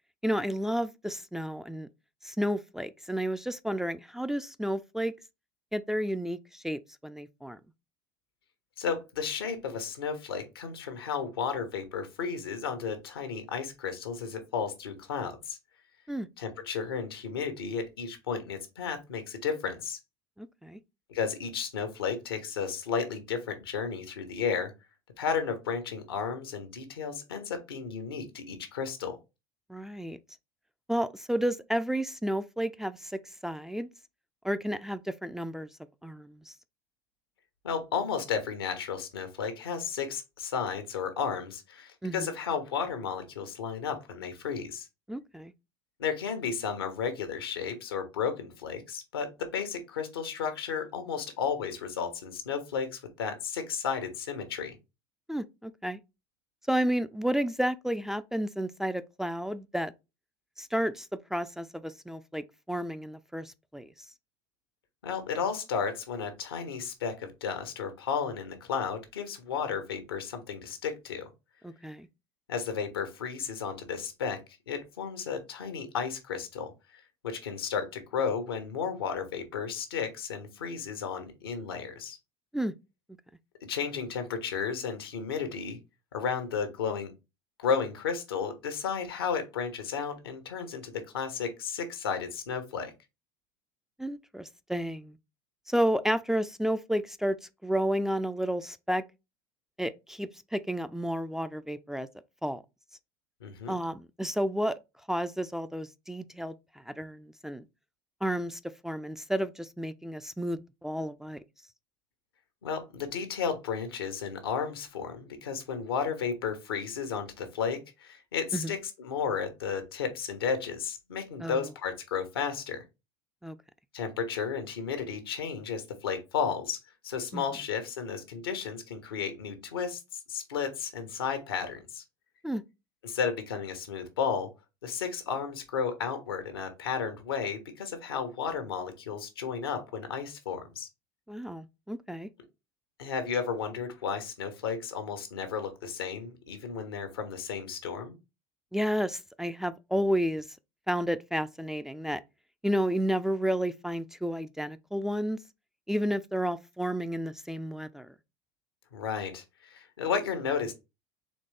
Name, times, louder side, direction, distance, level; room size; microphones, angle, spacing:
voice 1, 0.2-1.9 2.2-5.1 5.7-7.6 16.1-16.3 20.4-20.8 29.7-30.2 30.9-33.9 34.4-35.7 36.0-36.5 42.0-42.3 45.1-45.5 55.3-56.0 56.7-59.9 60.6-63.9 71.6-72.1 82.5-82.7 94.0-95.2 95.7-97.4 97.6-99.0 99.8-102.1 102.4-102.6 103.7-104.8 105.1-106.5 106.9-107.6 108.2-111.4 118.5-118.7 121.4-121.6 123.4-123.6 127.3-127.4 132.4-132.6 141.3-142.3 148.7-150.5 150.9-152.2 152.6-155.4 155.9-158.1, equal, 5° right, 0.4 m, -31 dB
voice 2, 8.8-15.6 16.4-20.0 21.1-24.7 25.2-29.2 37.6-44.9 46.0-54.7 65.0-71.3 72.5-74.4 74.7-82.2 83.7-85.8 86.1-87.1 87.6-92.9 103.4-103.8 112.6-122.8 123.9-126.8 127.0-132.0 133.0-134.5 134.8-140.9 143.0-148.1 158.9-160.7, left 6 dB, 90° left, 1.0 m, -33 dB
4.2 x 3.3 x 3.2 m
hypercardioid pair, 80°, 12 cm